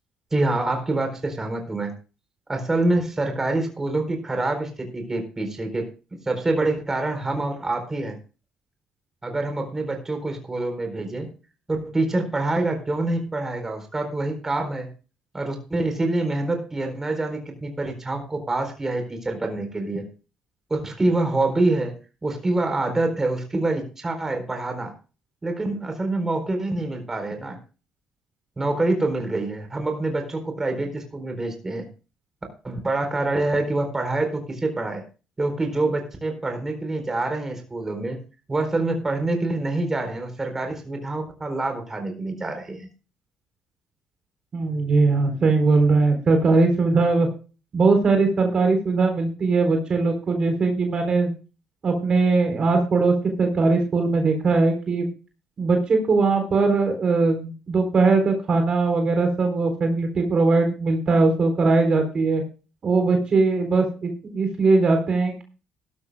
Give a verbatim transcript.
जी हाँ, आपकी बात से सहमत हूँ मैं। असल में सरकारी स्कूलों की खराब स्थिति के पीछे के सबसे बड़े कारण हम और आप ही हैं। अगर हम अपने बच्चों को स्कूलों में भेजें तो टीचर पढ़ाएगा क्यों नहीं पढ़ाएगा, उसका तो वही काम है। और उसने इसीलिए मेहनत की है, न जाने कितनी परीक्षाओं को पास किया है टीचर बनने के लिए। उसकी वह हॉबी है, उसकी वह आदत है, उसकी वह इच्छा है पढ़ाना। लेकिन असल में मौके ही नहीं मिल पा रहे ना। नौकरी तो मिल गई है, हम अपने बच्चों को प्राइवेट स्कूल में भेजते हैं। अब बड़ा कारण यह है कि वह पढ़ाए तो किसे पढ़ाए, क्योंकि जो बच्चे पढ़ने के लिए जा रहे हैं स्कूलों में, वो असल में पढ़ने के लिए नहीं जा रहे हैं, वो सरकारी सुविधाओं का लाभ उठाने के लिए जा रहे हैं। हम्म, जी हाँ, सही बोल रहे हैं। सरकारी सुविधा, बहुत सारी सरकारी सुविधा मिलती है बच्चे लोग को। जैसे कि मैंने अपने आस पड़ोस के सरकारी स्कूल में देखा है कि बच्चे को वहाँ पर अ, दोपहर का खाना वगैरह सब फैसिलिटी प्रोवाइड मिलता है, उसको कराई जाती है। वो बच्चे बस इस- इसलिए जाते हैं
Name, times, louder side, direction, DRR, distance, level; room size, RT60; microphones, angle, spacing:
voice 1, 0.3-1.9 2.5-8.2 9.2-11.3 11.7-14.9 15.3-20.1 20.7-21.9 22.2-24.9 25.4-27.6 28.6-31.9 32.6-35.0 35.4-38.2 38.5-42.9, right 2 dB, 20° right, 5 dB, 4.2 m, -26 dB
voice 2, 44.5-47.3 47.7-51.3 51.8-55.1 55.6-62.4 62.8-65.4, right 3 dB, 40° right, 5 dB, 3.8 m, -20 dB
16.5 x 13.0 x 2.3 m, 0.34 s
cardioid pair, 95°, 2 cm